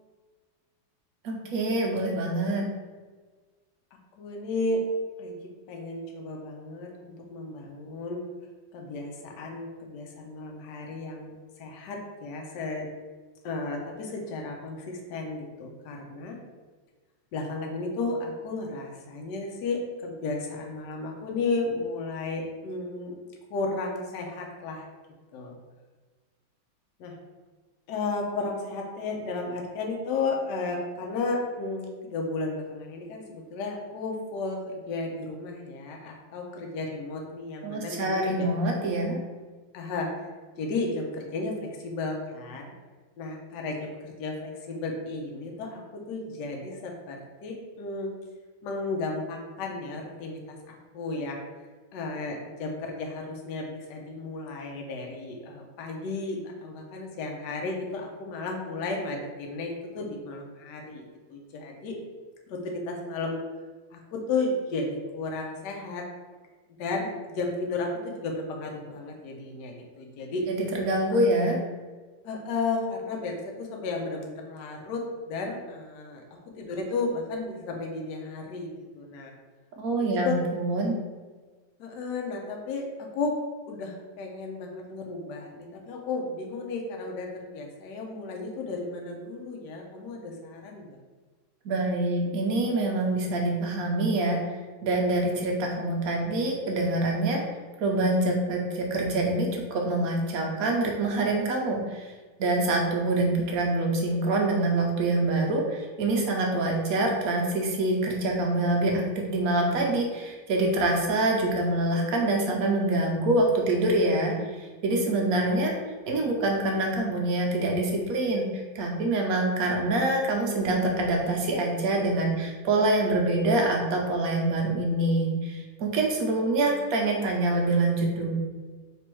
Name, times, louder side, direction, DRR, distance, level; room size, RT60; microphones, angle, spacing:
voice 1, 1.2-2.6 37.6-39.2 70.5-71.6 79.8-81.0 91.6-94.4 94.8-97.4 97.8-102.1 102.4-114.3 114.8-115.7 116.1-128.4, right 2 dB, 80° right, 0 dB, 0.8 m, -25 dB
voice 2, 4.2-4.8 5.2-5.3 5.7-8.2 8.7-12.9 13.4-16.4 17.3-23.2 23.5-24.9 25.3-25.5 27.0-27.2 27.9-38.5 39.7-40.1 40.6-42.7 43.2-48.1 48.6-51.5 51.9-61.0 61.3-62.0 62.5-63.4 63.9-66.0 66.8-70.4 71.3-71.4 72.2-76.2 76.5-79.3 80.0-80.4 81.8-83.3 83.7-91.0 103.2-103.4 115.2-115.5 126.7-126.8, left 3 dB, 70° left, 1 dB, 1.2 m, -33 dB
3.4 x 3.0 x 4.4 m, 1.4 s
omnidirectional pair, 2.2 m